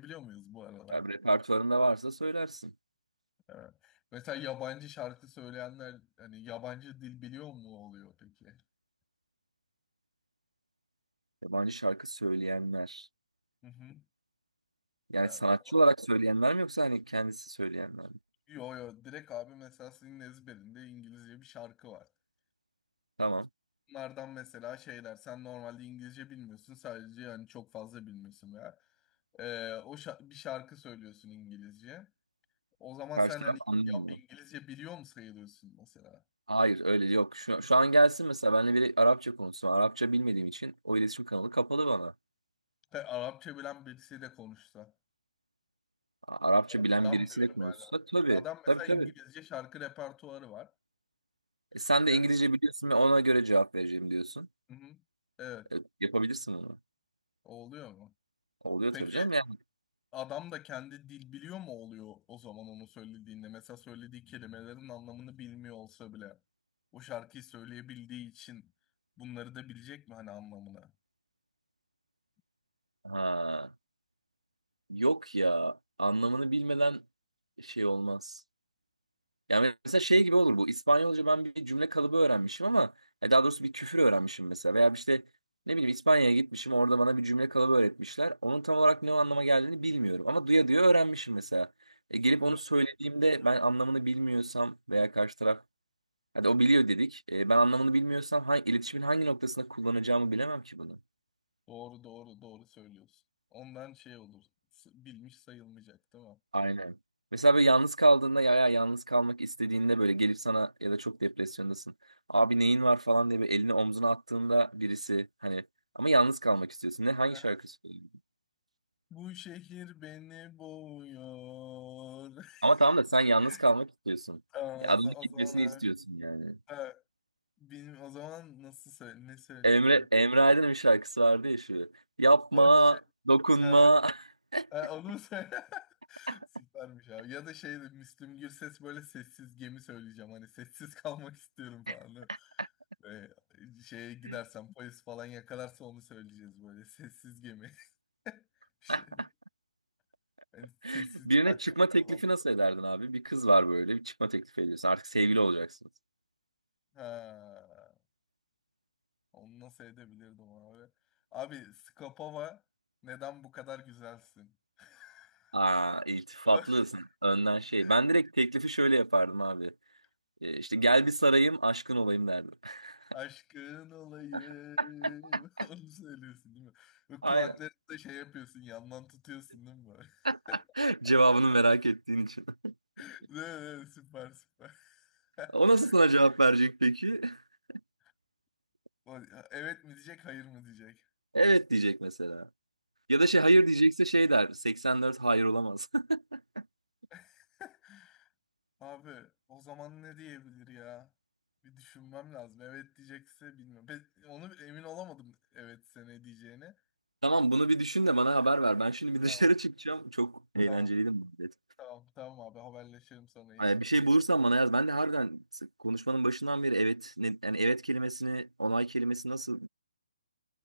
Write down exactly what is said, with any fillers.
biliyor muyuz bu arada? Ya, repertuarında varsa söylersin. Evet. Mesela yabancı şarkı söyleyenler hani yabancı dil biliyor mu oluyor peki? Yabancı şarkı söyleyenler. Hı hı. Yani Yani sanatçı olarak söyleyenler mi yoksa hani kendisi söyleyenler mi? yo yo direkt abi mesela senin ezberinde İngilizce bir şarkı var. Tamam. Bunlardan mesela şeyler sen normalde İngilizce bilmiyorsun sadece yani çok fazla bilmiyorsun ya. Ee, o şa- bir şarkı söylüyorsun İngilizce. O zaman Karşı sen taraf hani ya anlıyor mu? İngilizce biliyor mu sayılıyorsun mesela? Hayır öyle yok. Şu, şu an gelsin mesela benimle biri Arapça konuşsun. Arapça bilmediğim için o iletişim kanalı kapalı bana. Ve Arapça bilen birisiyle konuşsa. A- Arapça bilen Adam birisiyle diyorum yani. konuşsa tabii. Adam Tabii mesela tabii. İngilizce şarkı repertuarı var. E, sen de Yani İngilizce biliyorsun ve ona göre cevap vereceğim diyorsun. hı hı, evet E, yapabilirsin onu. oluyor mu? Oluyor tabii Peki canım yani. adam da kendi dil biliyor mu oluyor o zaman onu söylediğinde? Mesela söylediği kelimelerin anlamını bilmiyor olsa bile o şarkıyı söyleyebildiği için bunları da bilecek mi hani anlamını? Ha. Yok ya. Anlamını bilmeden şey olmaz. Yani mesela şey gibi olur bu. İspanyolca ben bir cümle kalıbı öğrenmişim ama e, daha doğrusu bir küfür öğrenmişim mesela. Veya işte ne bileyim İspanya'ya gitmişim orada bana bir cümle kalıbı öğretmişler. Onun tam olarak ne anlama geldiğini bilmiyorum. Ama duya duya öğrenmişim mesela. E, gelip onu Hı. söylediğimde ben anlamını bilmiyorsam veya karşı taraf hadi o biliyor dedik. E, ben anlamını bilmiyorsam hangi, iletişimin hangi noktasında kullanacağımı bilemem ki bunu. Doğru doğru doğru söylüyorsun. Ondan şey olur. s- Bilmiş sayılmayacak değil mi? Aynen. Mesela böyle yalnız kaldığında ya, ya yalnız kalmak istediğinde böyle gelip sana ya da çok depresyondasın. Abi neyin var falan diye böyle elini omzuna attığında birisi hani ama yalnız kalmak istiyorsun. Ne hangi Aha. şarkı söylüyorsun? Bu şehir beni boğuyor. Ama tamam da sen yalnız kalmak istiyorsun. Tamam, Ya o adamın zaman, o zaman gitmesini evet. istiyorsun yani. Evet. Benim o zaman nasıl söyle ne Emre söyleyebilirim? Emre Aydın'ın bir şarkısı vardı ya şu. Boş şey. Yapma, Ha, dokunma. ha, onu söyle. Süpermiş abi. Ya da şey Müslüm Gürses böyle sessiz gemi söyleyeceğim. Hani sessiz kalmak istiyorum falan. Ve şeye gidersem polis falan yakalarsa onu söyleyeceğiz böyle. Sessiz gemi. Bir şey. Yani sessiz Birine çıkma kaçmak teklifi falan. nasıl ederdin abi? Bir kız var böyle bir çıkma teklifi ediyorsun. Artık sevgili olacaksınız. Ha, onu nasıl edebilirdim abi? Abi Skopova neden bu kadar güzelsin? Aa, iltifatlısın. Önden şey. Ben direkt teklifi şöyle yapardım abi. Ee, işte gel bir sarayım, aşkın olayım derdim. Aşkın olayım. Onu söylüyorsun değil mi? Ve Aynen. kulaklarında şey yapıyorsun, yandan tutuyorsun değil mi böyle? Cevabını merak ettiğin için. Değil mi? Süper süper. O nasıl sana cevap verecek peki? O- Evet mi diyecek, hayır mı diyecek? Evet diyecek mesela. Ya da şey Ha. hayır diyecekse şey der. seksen dört hayır olamaz. Abi o zaman ne diyebilir ya? Bir düşünmem lazım. Evet diyecekse bilmiyorum. Ben onu emin olamadım evet ne diyeceğine. Tamam bunu bir düşün de bana haber ver. Ben şimdi bir Tamam dışarı çıkacağım. Çok tamam eğlenceliydi muhabbet. tamam tamam abi haberleşelim sonra Hani yine bir şey konuşuruz. bulursan bana yaz. Ben de harbiden konuşmanın başından beri evet ne, yani evet kelimesini, onay kelimesi nasıl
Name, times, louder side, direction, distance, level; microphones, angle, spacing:
voice 1, 0.0-1.0 3.5-8.6 13.6-14.0 15.2-15.8 18.5-22.1 23.9-28.8 29.3-32.1 32.8-33.6 33.9-36.2 42.9-44.9 46.7-47.9 48.3-50.7 52.1-52.3 54.7-55.0 55.4-55.7 57.4-58.1 58.9-59.4 60.1-66.4 66.9-68.6 69.2-70.9 92.4-92.6 101.7-103.1 103.5-104.5 104.8-106.4 117.3-117.6 119.1-122.7 123.4-123.6 124.5-125.9 126.7-127.0 127.6-130.1 132.5-133.0 133.6-133.9 134.7-142.6 143.0-147.9 148.3-148.4 148.8-149.3 150.5-152.2 156.9-157.9 159.3-160.9 161.3-162.6 163.0-164.5 164.8-165.5 166.4-166.8 167.5-167.9 173.1-180.2 180.5-180.9 183.0-185.0 185.4-185.9 186.2-186.4 189.1-191.0 193.3-193.5 197.1-198.2 198.8-201.1 201.6-206.7 209.2-209.4 210.7-210.9 211.8-214.0, left 13 dB, 15° left, 6.1 m, -46 dB
voice 2, 0.9-2.7 11.4-13.1 15.1-18.2 23.2-23.5 33.2-34.2 36.5-42.1 46.3-49.1 51.7-54.5 55.7-56.8 58.6-59.4 73.0-73.7 74.9-77.0 77.6-78.3 79.5-82.9 83.2-85.2 85.7-91.7 92.1-95.6 96.3-101.0 106.5-107.0 107.3-111.8 112.3-115.6 116.0-118.1 122.6-124.4 124.9-126.6 129.6-131.9 132.2-133.0 133.3-134.1 134.5-134.7 136.3-136.4 141.9-142.0 142.6-142.7 144.3-144.4 148.9-149.0 150.8-155.7 165.5-166.9 167.2-169.7 170.4-173.0 174.8-175.1 177.2-177.5 180.2-180.4 180.8-182.7 185.5-187.4 191.3-192.5 193.1-196.4 207.2-211.5 213.6-215.4 215.8-219.7, right 2 dB, 85° right, 1.9 m, -27 dB
figure-of-eight pair, 140°, 3 cm